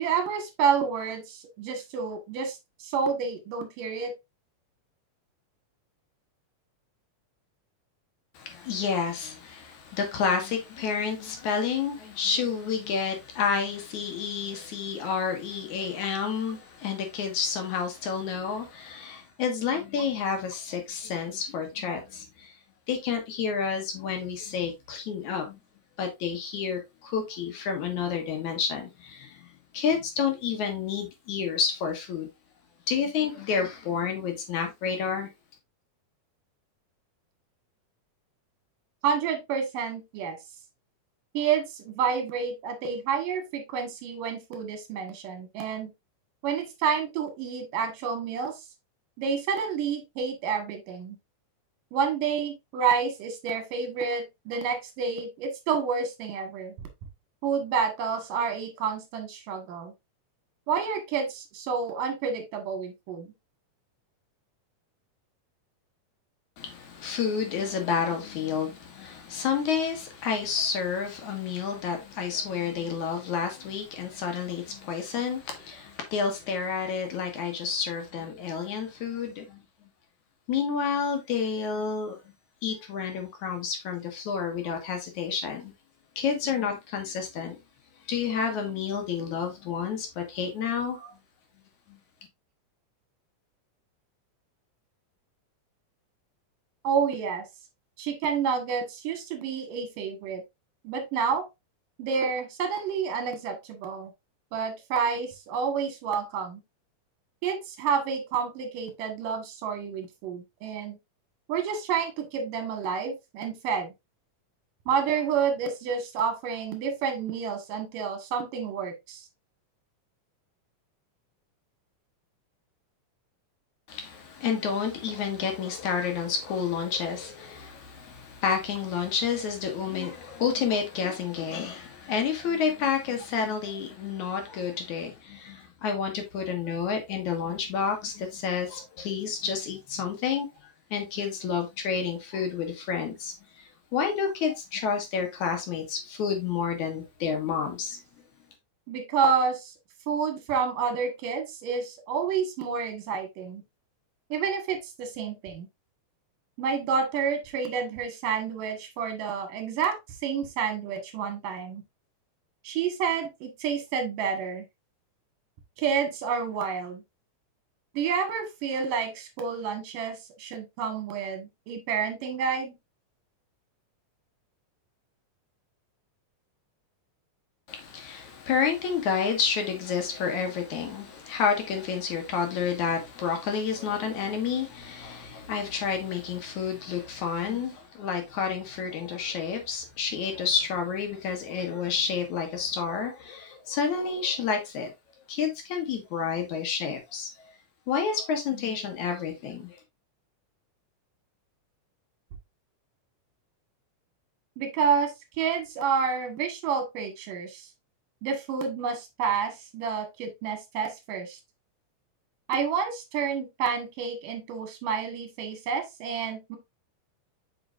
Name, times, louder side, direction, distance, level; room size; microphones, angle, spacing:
voice 1, 0.0-4.1 39.0-40.4 41.3-45.9 46.4-48.5 49.2-51.2 51.9-56.7 57.4-59.9 60.7-63.3 91.0-91.1 96.8-97.4 98.0-100.4 100.8-101.5 102.0-104.1 104.5-106.6 107.4-111.0 111.5-113.9 114.9-119.2 148.9-149.7 150.1-153.6 154.3-155.7 156.6-160.0 160.2-161.8 162.6-164.6 165.8-167.0 167.9-172.7 204.6-207.7 208.2-211.4 212.5-216.6, right 6 dB, 80° right, 3.1 m, -29 dB
voice 2, 8.3-22.5 22.9-25.6 26.0-29.5 29.7-32.3 32.9-35.3 66.6-79.6 80.5-82.2 82.6-85.7 86.2-87.6 88.1-91.0 91.9-92.0 123.9-140.5 140.9-148.0 177.7-194.9 195.3-197.3 197.9-199.8, left 6 dB, 65° left, 2.7 m, -30 dB
8.3 x 5.0 x 2.5 m
omnidirectional pair, 3.8 m